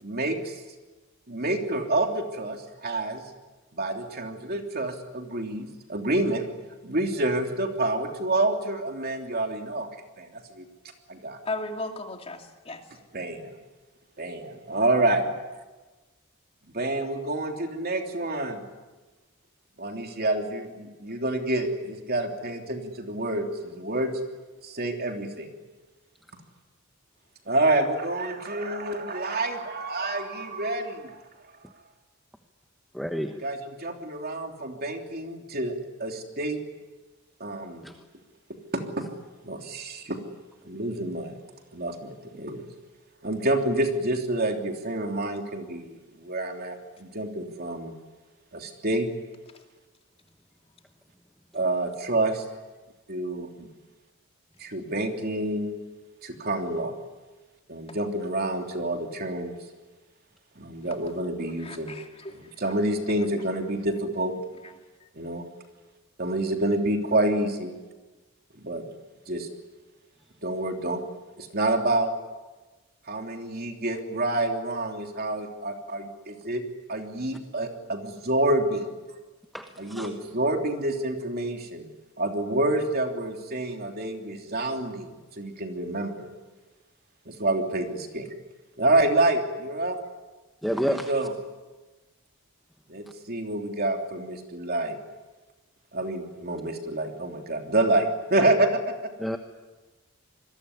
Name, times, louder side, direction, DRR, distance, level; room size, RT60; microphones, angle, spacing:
voice 1, 0.0-0.6 1.3-2.6 2.8-3.2 3.7-6.4 6.8-9.9 10.2-10.6 11.1-11.4 13.1-13.5 14.2-15.4 16.7-18.6 19.8-24.1 24.6-25.5 27.5-31.2 33.4-35.7 36.0-36.6 37.4-37.9 38.7-39.0 39.4-40.2 40.6-41.4 41.7-42.6 43.2-47.9 48.5-49.1 51.5-52.4 53.1-53.7 54.6-55.7 56.2-56.9 57.7-59.6 60.6-61.9 62.3-64.4 65.1-65.4 66.2-67.7 68.5-68.8 69.3-69.5 70.4-71.0 71.4-72.1 73.1-76.1 76.5-76.6 76.9-78.9 79.8-81.9 82.2-86.3 87.2-88.3 88.8-90.0 90.7-91.3 92.9-95.0 95.9-99.1, right 2 dB, 45° right, 4 dB, 3.2 m, -28 dB
voice 2, 11.5-12.8 61.6-62.3 62.6-62.7, left 2 dB, 25° left, 4 dB, 2.5 m, -35 dB
voice 3, 32.9-33.3 37.8-37.9 79.5-80.1 90.6-91.1 99.2-99.4, equal, ahead, 5 dB, 1.1 m, -29 dB
27.0 x 22.0 x 10.0 m, 1.2 s
head